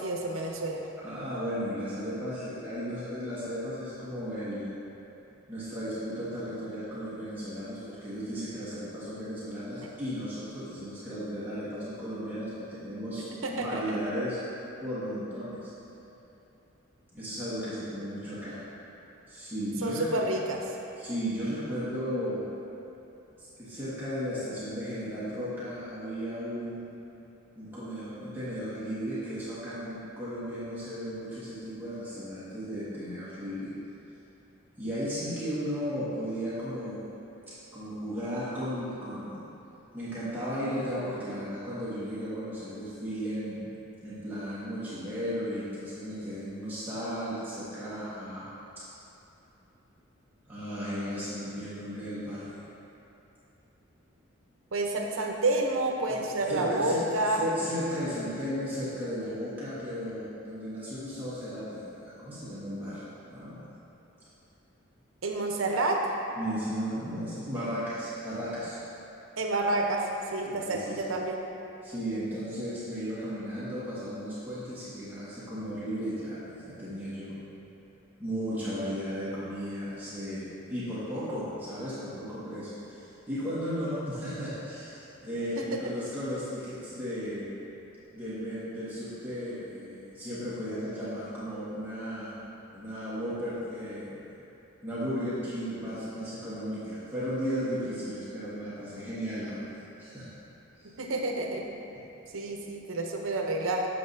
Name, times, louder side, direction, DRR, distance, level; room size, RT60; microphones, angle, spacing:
voice 1, 0.0-0.9 13.4-13.8 19.8-20.6 54.7-57.4 65.2-66.0 69.4-71.4 85.6-85.9 101.0-101.7 102.3-103.9, right 2 dB, 80° right, 1 dB, 0.8 m, -29 dB
voice 2, 1.0-4.7 5.5-13.2 13.5-14.4 14.8-15.7 17.1-18.6 19.3-20.3 21.0-22.4 23.4-26.9 27.5-33.7 34.8-37.0 37.7-39.4 39.9-43.6 44.0-48.5 50.5-52.6 56.1-57.1 57.3-63.6 66.4-68.8 70.5-71.0 71.8-77.4 78.2-87.5 88.1-92.3 92.7-94.3 94.8-100.3 100.8-100.9, equal, 10° right, -13 dB, 1.5 m, -35 dB
7.7 x 7.0 x 2.7 m, 2.9 s
head